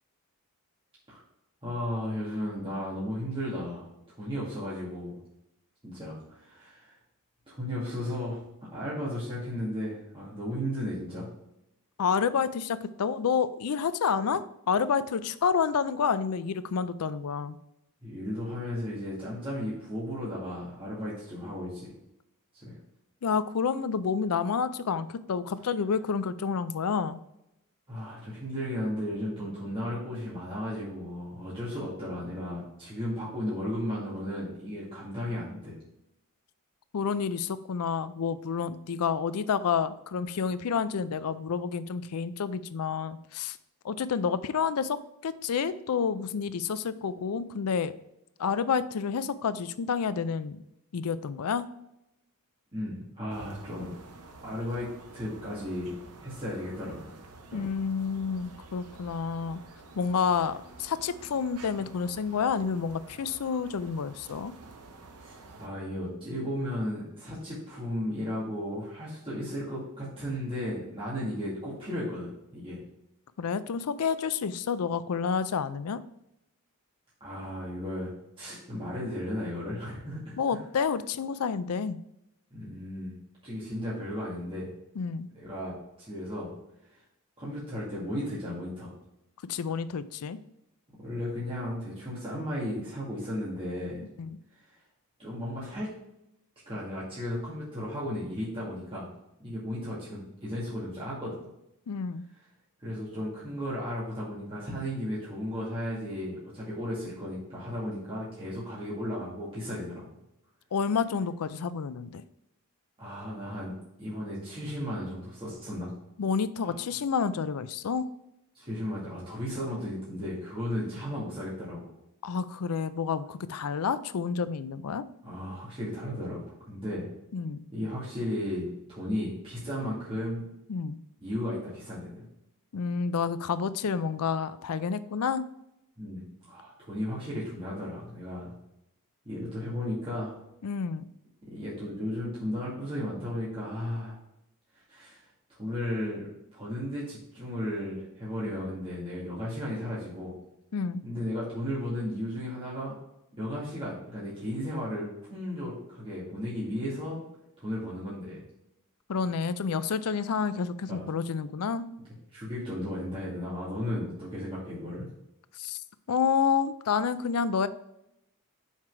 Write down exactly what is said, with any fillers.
아, 요즘 나 너무 힘들다. 돈이 없어가지고, 진짜. 돈이 없어서 알바도 시작했는데, 아, 너무 힘드네, 진짜. 아르바이트 시작했다고? 너 일하지 않아? 아르바이트를 추가로 한다는 거야? 아니면 일을 그만뒀다는 거야? 이 일도 하면서 이제 짬짬이 부업으로다가 아르바이트 좀 하고 있지. 그래서, 야, 그러면 너 몸이 나만하지가 않겠다고. 갑자기 왜 그런 결정을 한 거야? 아, 좀 힘들긴 한데 요즘 좀 돈 나갈 곳이 많아가지고 어쩔 수가 없더라. 내가 지금 받고 있는 월급만으로는 이게 감당이 안 돼. 그런 일이 있었구나. 뭐, 물론 네가 어디다가 그런 비용이 필요한지는 내가 물어보기엔 좀 개인적이지만 어쨌든 너가 필요한 데 썼겠지? 또 무슨 일이 있었을 거고. 근데 아르바이트를 해서까지 충당해야 되는 일이었던 거야? 음, 아, 좀 아르바이트까지 했어야 되겠더라고. 좀. 음, 그렇구나. 뭔가 사치품 때문에 돈을 쓴 거야? 아니면 뭔가 필수적인 거였어? 아, 이게 어찌 보면 사치품이라고 할 수도 있을 것 같은데 나는 이게 꼭 필요했거든. 이게. 그래? 좀 소개해 줄 수 있어? 너가 곤란하지 않으면? 아, 이걸 좀 말해도 되려나, 이거를? 뭐 어때? 우리 친구 사이인데. 음, 솔직히 진짜 별거 아닌데 음, 내가 집에서 컴퓨터 할 때 모니터 있잖아, 모니터. 그치, 모니터 있지. 원래 그냥 대충 싼 마이 사고 있었는데 음, 좀 뭔가 살, 그러니까 내가 지금 컴퓨터로 하고 있는 일이 있다 보니까 이게 모니터가 지금 예전에 쓰고 좀 작았거든. 음, 그래서 좀 큰 걸 알아보다 보니까 사는 김에 좋은 거 사야지 어차피 오래 쓸 거니까 하다 보니까 계속 가격이 올라가고 비싸지더라고. 얼마 정도까지 사보려는데? 아, 나 한 이번에 칠십만 원 정도 썼었나? 모니터가 칠십만 원짜리가 있어? 칠십만 원, 아, 더 비싼 것도 있던데 그거는 차마 못 사겠더라고. 아, 그래. 뭐가 그렇게 달라? 좋은 점이 있는 거야? 아, 확실히 다르더라고. 근데 음, 이게 확실히 돈이 비싼 만큼 음, 이유가 있다, 비싼 데는. 음, 너가 그 값어치를 뭔가 발견했구나? 음, 아, 돈이 확실히 중요하더라. 내가 일을 또 해보니까 음. 이게 또 요즘 돈 나갈 구석이 많다 보니까 아, 돈을 버는데 집중을 해버려요. 근데 내가 여가 시간이 사라지고 음. 근데 내가 돈을 버는 이유 중에 하나가 여가 시간, 그러니까 내 개인 생활을 풍족하게 보내기 위해서 돈을 버는 건데 그러네. 좀 역설적인 상황이 계속해서 그러니까 벌어지는구나. 주객 전도가 된다 해야 되나? 아, 너는 어떻게 생각해, 이거를? 어, 나는 그냥 너의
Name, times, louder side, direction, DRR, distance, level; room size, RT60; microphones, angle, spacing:
voice 1, 1.6-5.2 5.8-6.9 7.5-8.4 8.7-11.3 18.0-21.9 22.5-22.8 27.9-35.8 52.7-53.9 54.4-57.2 57.5-57.6 65.2-72.8 77.2-78.1 78.4-80.4 82.5-83.2 83.4-84.7 85.3-86.5 87.4-88.9 91.0-94.0 95.2-95.9 96.7-99.1 99.4-101.4 102.8-110.1 113.0-113.7 114.0-115.9 118.5-121.9 125.2-127.1 127.7-130.4 131.2-132.3 136.0-138.5 139.3-140.3 141.5-144.2 144.9-145.2 145.6-150.4 151.0-153.0 153.4-157.2 157.6-158.4 160.9-161.0 162.3-165.1, left 1 dB, 25° right, -9 dB, 2.1 m, -35 dB
voice 2, 12.0-17.6 23.2-27.2 36.9-43.6 43.8-47.9 48.4-50.6 50.9-51.6 57.5-59.6 60.0-64.5 73.4-76.0 80.4-82.0 85.0-85.3 89.5-90.4 94.2-94.4 101.9-102.2 110.7-112.2 116.2-118.1 122.2-125.0 127.3-127.7 130.7-131.0 132.7-135.4 140.6-141.1 150.7-151.0 159.1-161.9 165.6-165.8 166.1-167.7, left 6 dB, 80° left, 14 dB, 0.4 m, -29 dB
sound 1, 53.3-65.7, right 3 dB, 80° right, 0.9 m, -50 dB
5.8 x 4.4 x 4.6 m, 0.83 s
head